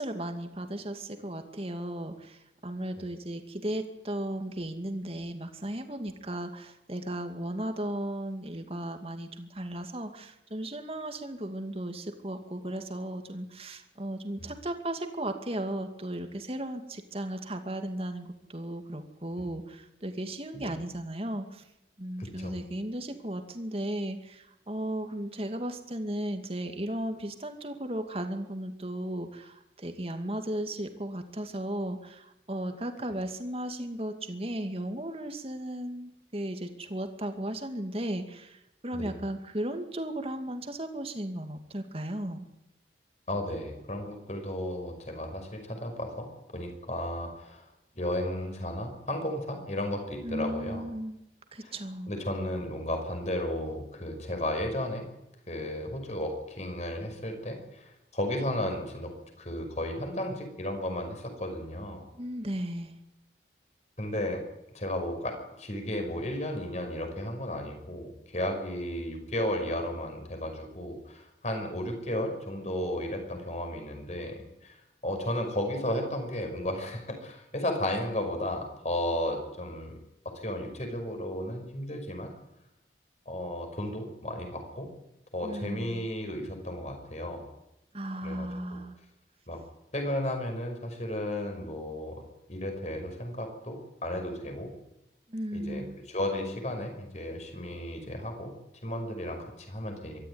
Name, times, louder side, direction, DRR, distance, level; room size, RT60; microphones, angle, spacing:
voice 1, 0.0-21.6 22.0-42.5 50.2-51.2 51.5-52.1 62.2-62.9 85.4-86.0 87.9-89.0 95.3-96.0, right 1 dB, 35° right, 6 dB, 2.4 m, -35 dB
voice 2, 22.2-22.6 38.9-39.1 43.3-46.3 46.5-47.6 48.0-50.8 51.6-51.7 52.1-55.0 55.5-59.1 59.4-62.0 64.0-64.4 64.7-74.8 75.0-80.0 80.2-82.3 83.3-84.9 85.3-87.5 88.2-88.8 89.5-89.6 89.9-94.7 95.5-98.5 98.8-100.3, left 1 dB, 40° left, 5 dB, 5.7 m, -34 dB
24.0 x 14.0 x 9.7 m, 0.87 s
head